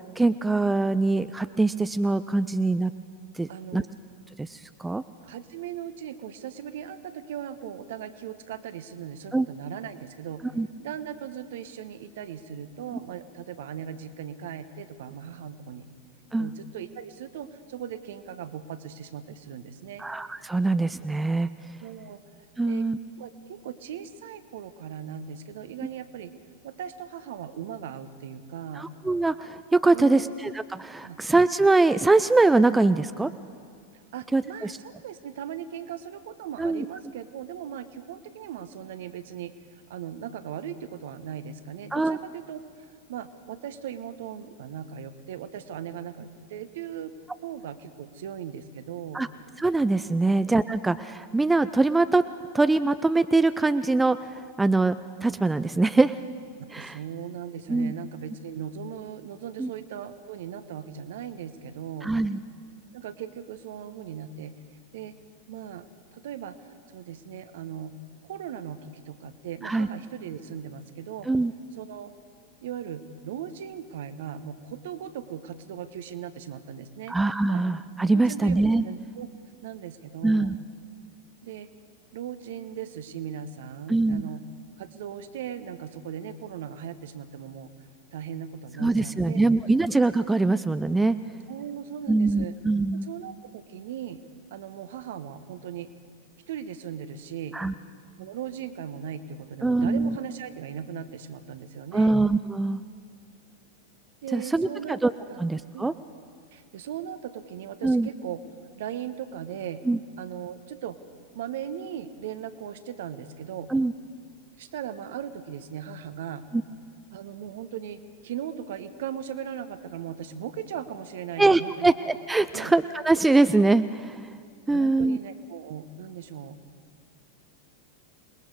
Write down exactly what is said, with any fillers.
喧嘩に発展してしまう感じになってあの、なっとですか？初めのうちにこう久しぶりに会った時はこうお互い気を使ったりするのでそういうことにならないんですけど、うんだんだんとずっと一緒にいたりすると、まあ、例えば姉が実家に帰ってとか、まあ、母のところにうん、ずっといたりするとそこで喧嘩が勃発してしまったりするんですね。そうなんですね。そうで、うん、まあ、結構小さい頃からなんですけど意外にやっぱり私と母は馬が合うっていうか、そんな良かったですね。なんか、三姉妹三姉妹は仲いいんですか？あ、兄弟まあ同士。そうですね、たまに喧嘩することもありうん。ますけど、でもまあ基本的にはそんなに別にあの仲が悪いっていうことはないですかね。どちらかあ、というと、まあ私と妹が仲良くて、私と姉が仲良くてっていう方が結構強いんですけど、あ、そうなんですね。じゃあ、なんか、みんなを取りまと取りまとめている感じの、あの、立場なんですね。そうなんですよね。うん。なんか別に望む望んでうん。そういった風になったわけじゃないんですけど、はい。なんか結局そういう風になって、で、まあ、例えばそうですね、あの、コロナの時とかって、まあ、はい。母一人で住んでますけど、うん。その、いわゆる老人会がもうことごとく活動が休止になってしまったんですね。ああ、ありましたね。なんですけど、うん。で、老人ですし、皆さん、あうん。の、活動をして、なんかそこでね、コロナが流行ってしまってももう大変なことになそうっちゃうんで、ですよね。もう命が関わりますものね。そうそうなんです。うん、うま、ん。そうなった時に、あの、もう母はほんとに一人で住んでるし、あ、あの、老人会もないっていうことで、うもう誰もん。話し相手がいなくなってしまったんですよね。ああ。じゃ、で、その時はそうなったどうだったんですか？で、そうなった時に私うん。結構 ライン とかうん。で、あの、ちょっとまめに連絡をしてたんですけど、うん。したら、まあ、ある時ですね、母が、うん。あの、もうほんとに昨日とかいっかいも喋らなかったから、もう私ボケちゃうかもしれないっええ、てほんとにちょ悲しいですね。うほんとーん。にね、こう、なんでしょう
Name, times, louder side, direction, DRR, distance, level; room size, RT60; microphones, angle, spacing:
voice 1, 0.2-2.9 3.4-3.8 4.4-5.0 9.3-9.5 10.6-10.7 16.3-16.5 20.0-21.5 22.6-23.0 28.8-33.3 34.3-34.4 36.6-36.9 41.9-42.2 49.1-49.3 49.6-52.2 52.5-56.2 56.7-57.0 57.7-57.9 59.6-59.7 62.0-62.4 69.6-69.9 71.3-71.5 77.1-78.8 80.2-80.6 83.9-84.3 88.8-91.2 92.1-93.1 97.5-97.7 99.6-100.2 101.9-102.8 104.3-105.1 105.4-105.9 107.8-108.1 109.9-110.0 113.7-113.9 116.5-116.6 121.4-124.3 124.7-125.2, right 3 dB, 10° right, 12 dB, 0.5 m, -23 dB
voice 2, 3.5-3.9 5.2-10.5 10.8-15.9 16.4-20.0 21.8-22.2 22.6-22.9 23.2-26.3 26.6-28.9 29.9-30.3 31.0-31.2 33.9-42.6 43.1-47.2 47.4-49.2 50.2-50.4 56.7-62.1 62.9-64.6 64.9-65.1 65.5-65.9 66.1-67.9 68.2-71.3 71.8-72.1 72.6-77.1 77.4-77.6 78.1-79.3 79.6-80.5 81.4-81.7 82.1-84.4 84.8-87.7 88.1-89.4 91.5-92.6 93.0-94.2 94.5-95.9 96.5-97.6 98.2-102.1 104.2-105.0 105.3-105.4 105.7-105.9 106.5-108.4 108.7-109.8 110.2-111.0 111.3-113.7 114.6-116.5 117.1-121.9 122.5-122.7 124.7-126.6, right 9 dB, 55° right, 11 dB, 1.1 m, -38 dB
27.5 x 20.5 x 4.9 m, 2.3 s
figure-of-eight pair, 90°, 0 cm